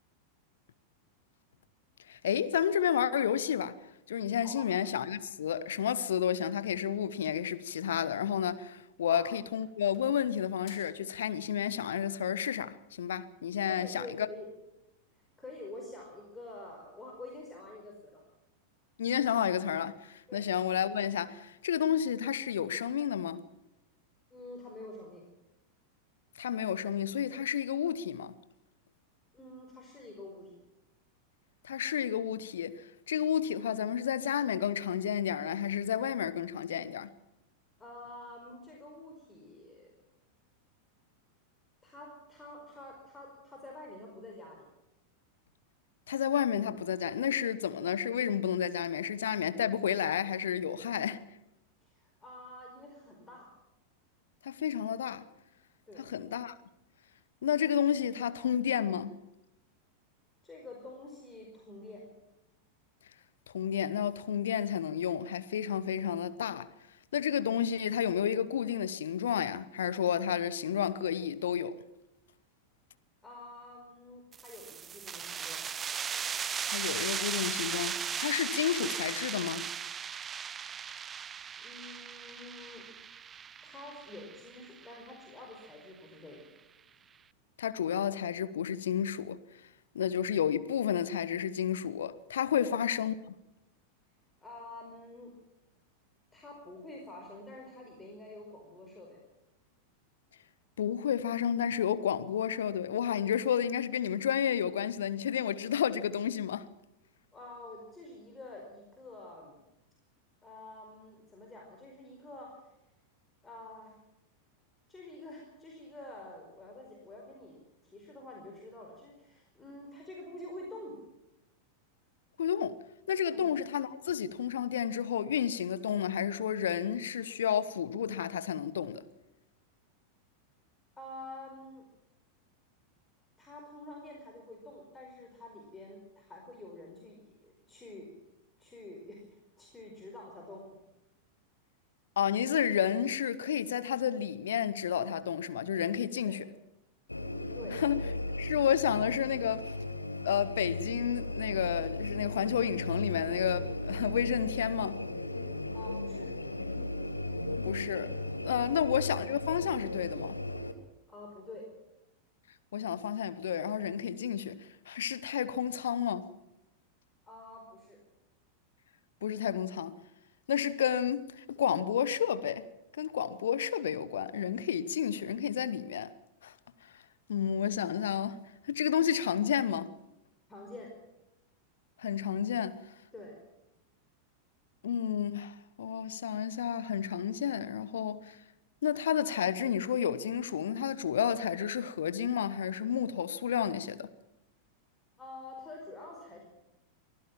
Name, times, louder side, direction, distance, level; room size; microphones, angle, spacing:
voice 1, 2.1-3.8 4.1-14.3 19.0-23.4 26.4-28.3 31.6-37.1 46.1-51.2 54.4-55.3 56.0-56.5 57.4-59.1 63.5-66.7 67.1-71.8 76.7-79.7 87.6-89.4 89.9-93.1 100.8-106.7 122.4-122.8 123.1-129.0 142.2-146.4 147.7-148.0 148.4-149.7 150.2-155.0 157.6-158.1 158.4-160.4 162.7-166.3 169.2-169.9 170.5-172.7 173.0-176.1 176.4-176.5 176.8-177.0 177.3-179.9 182.0-182.8 184.8-188.4 188.8-194.1, left 9 dB, 65° left, 1.0 m, -31 dB
voice 2, 4.4-4.7 9.1-9.2 13.7-14.5 15.4-18.2 20.3-20.4 24.3-25.2 29.3-30.6 37.8-39.9 41.8-44.6 51.8-53.5 55.9-56.1 60.4-62.0 73.2-75.6 81.6-82.8 83.6-86.5 92.6-92.7 94.4-95.3 96.3-99.2 107.3-109.6 110.4-112.6 113.4-114.0 114.9-117.6 117.9-120.9 123.3-123.5 131.0-131.8 133.4-138.1 138.6-140.6 146.2-146.4 147.5-147.8 155.7-156.3 161.1-161.7 167.2-168.0 180.5-180.9 183.1-183.3 195.2-196.4, left 2 dB, 15° left, 4.7 m, -48 dB
sound 1, 6.4-7.6 8.9-9.3 9.6-11.1, left 6 dB, 45° left, 6.0 m, -58 dB
sound 2, 74.3-85.7, right 7 dB, 20° right, 0.6 m, -37 dB
sound 3, 147.1-160.7, left 2 dB, 85° left, 1.4 m, -36 dB
23.5 x 15.5 x 7.4 m
figure-of-eight pair, 90°, 0 cm